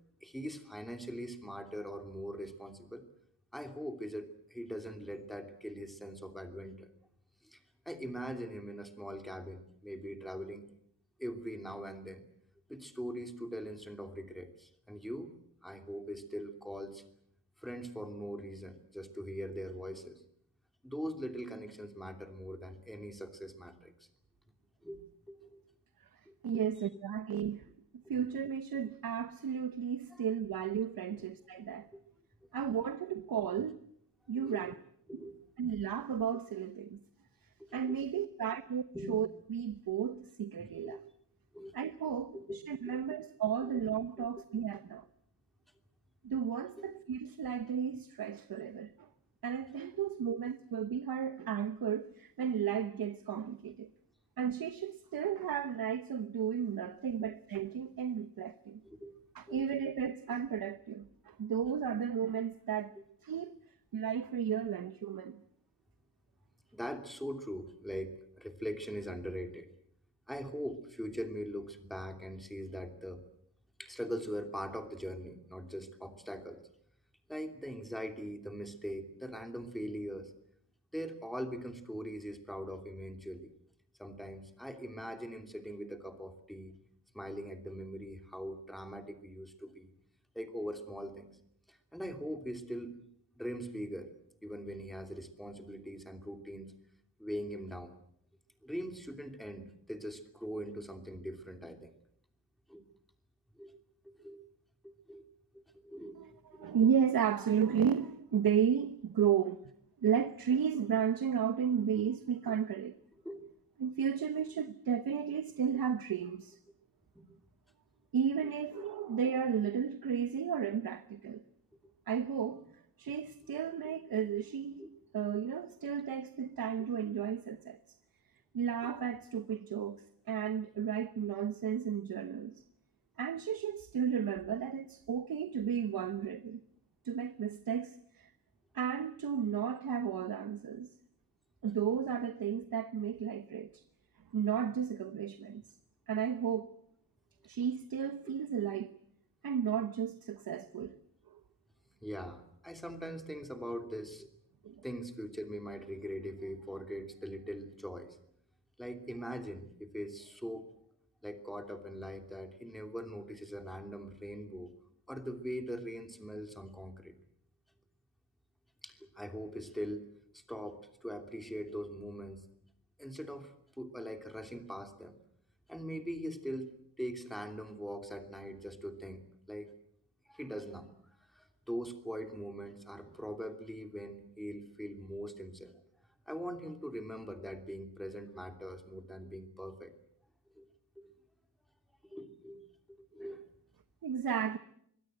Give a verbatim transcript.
he is financially smarter or more responsible. I hope is it he doesn't let that kill his sense of adventure. I imagine him in a small cabin, maybe traveling every now and then, with stories to tell instead of regrets. And you, I hope he still calls friends for no reason, just to hear their voices. Those little connections matter more than any success matrix. Yes, exactly. Future me should absolutely still value friendships like that. I wanted to call you randomly and laugh about silly things. And maybe try to shows we both secretly love. I hope she remembers all the long talks we have now, the ones that feels like they stretch forever. And I think those moments will be her anchor when life gets complicated. And she should still have nights of doing nothing but thinking and reflecting, even if it's unproductive. Those are the moments that keep life real and human. That's so true. Like, reflection is underrated. I hope future me looks back and sees that the struggles were part of the journey, not just obstacles. Like the anxiety, the mistake, the random failures, they all become stories he's proud of eventually. Sometimes I imagine him sitting with a cup of tea, smiling at the memory how dramatic we used to be, like over small things. And I hope he still dreams bigger, even when he has responsibilities and routines weighing him down. Dreams shouldn't end, they just grow into something different, I think. Yes, absolutely. They grow like trees branching out in ways we can't predict. In future, we should definitely still have dreams, even if they are a little crazy or impractical. I hope she still make uh, she uh, you know still takes the time to enjoy sunsets, laugh at stupid jokes, and write nonsense in journals. And she should still remember that it's okay to be vulnerable, to make mistakes, and to not have all the answers. Those are the things that make life rich, not just accomplishments. And I hope she still feels alive and not just successful. Yeah, I sometimes think about this things future me might regret if he forgets the little joys. Like imagine if he's so like caught up in life that he never notices a random rainbow or the way the rain smells on concrete. I hope he still stops to appreciate those moments instead of pu- uh, like rushing past them. And maybe he still takes random walks at night just to think, like he does now. Those quiet moments are probably when he'll feel most himself. I want him to remember that being present matters more than being perfect. Exactly.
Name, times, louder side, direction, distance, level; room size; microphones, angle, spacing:
voice 1, 0.2-3.1 3.5-6.9 7.4-7.6 7.9-10.6 11.2-12.2 12.7-15.3 15.6-17.0 17.6-20.2 20.8-23.9 24.8-25.6 26.3-26.6 30.1-30.2 31.1-31.2 31.9-32.0 34.3-34.8 35.1-35.4 37.6-38.0 38.9-39.2 40.6-41.0 41.5-41.7 42.3-43.0 43.6-43.7 44.2-44.3 46.8-46.9 50.2-50.4 58.8-59.1 59.5-59.9 66.7-69.7 70.3-73.2 73.8-76.6 77.3-80.3 80.9-83.5 84.0-86.7 87.1-89.9 90.3-91.4 91.7-93.0 93.4-94.1 94.4-96.7 97.2-97.9 98.6-101.9 102.7-102.8 103.6-103.8 104.0-104.5 104.8-105.2 105.5-106.9 112.5-112.6 113.2-113.5 117.1-117.4 123.8-124.0 124.8-124.9 128.8-128.9 152.0-154.3 154.8-158.2 158.8-160.7 161.2-164.7 165.1-167.1 168.8-170.1 170.3-172.5 173.0-175.2 175.7-176.7 177.0-179.2 179.5-179.7 180.3-180.9 181.3-185.7 186.3-189.9 190.5-190.7 191.0-191.1 192.1-193.4, equal, ahead, 2.9 m, -42 dB
voice 2, 26.1-27.7 27.9-31.9 32.5-33.8 34.3-34.8 35.1-35.2 35.6-37.0 37.7-41.0 41.7-45.1 46.2-49.1 49.4-53.9 54.4-58.8 59.3-62.9 63.2-63.6 63.9-65.4 106.2-109.6 110.0-113.0 113.8-116.6 118.1-121.4 122.1-122.6 123.0-124.8 125.1-128.0 128.5-132.6 133.2-136.6 137.0-138.3 138.7-140.9 141.6-143.8 144.3-145.6 146.1-146.7 147.4-148.9 149.4-151.0 151.3-151.4 154.6-154.8 194.0-194.6, right 8 dB, 55° right, 1.0 m, -34 dB
25.0 x 22.0 x 7.9 m
wide cardioid pair, 150°, 41 cm